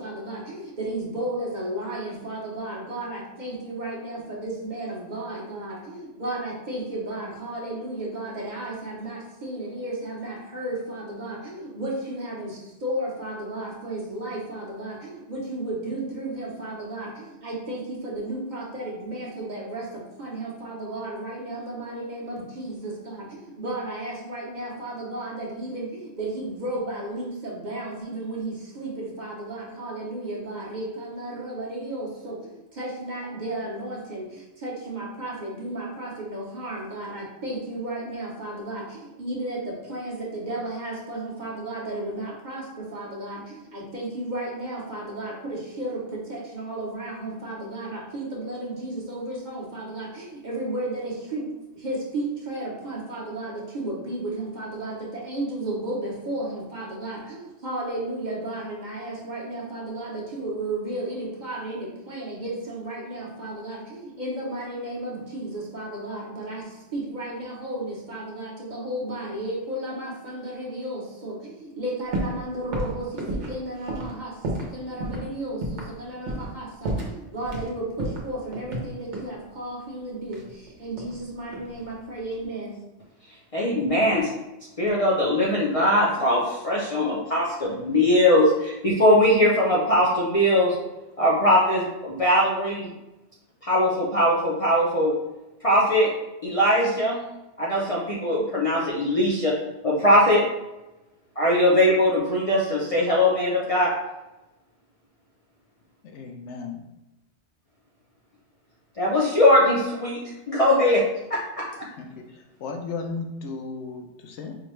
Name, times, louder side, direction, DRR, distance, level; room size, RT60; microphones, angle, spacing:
voice 1, 0.0-51.5 51.7-82.8, right 1 dB, 45° right, -4 dB, 0.9 m, -33 dB
sound 1, 72.1-72.4 72.7-74.7 75.0-75.2 75.6-75.9 76.3-76.6 76.8-77.7 78.0-79.3 80.3-81.2 81.5-82.0, right 1 dB, 80° right, 1.1 m, -31 dB
voice 2, 83.5-84.3 84.8-90.7 91.2-92.9 93.6-95.1 95.6-96.1 96.4-97.2 97.6-99.5 99.8-100.4 101.4-103.9 109.0-110.2 110.5-111.0 111.3-111.9, left 1 dB, 40° left, -5 dB, 0.5 m, -20 dB
voice 3, 106.0-106.8 112.0-112.3 112.6-114.5, left 4 dB, 80° left, 4 dB, 0.9 m, -35 dB
4.6 x 2.2 x 3.1 m, 0.98 s
omnidirectional pair, 1.2 m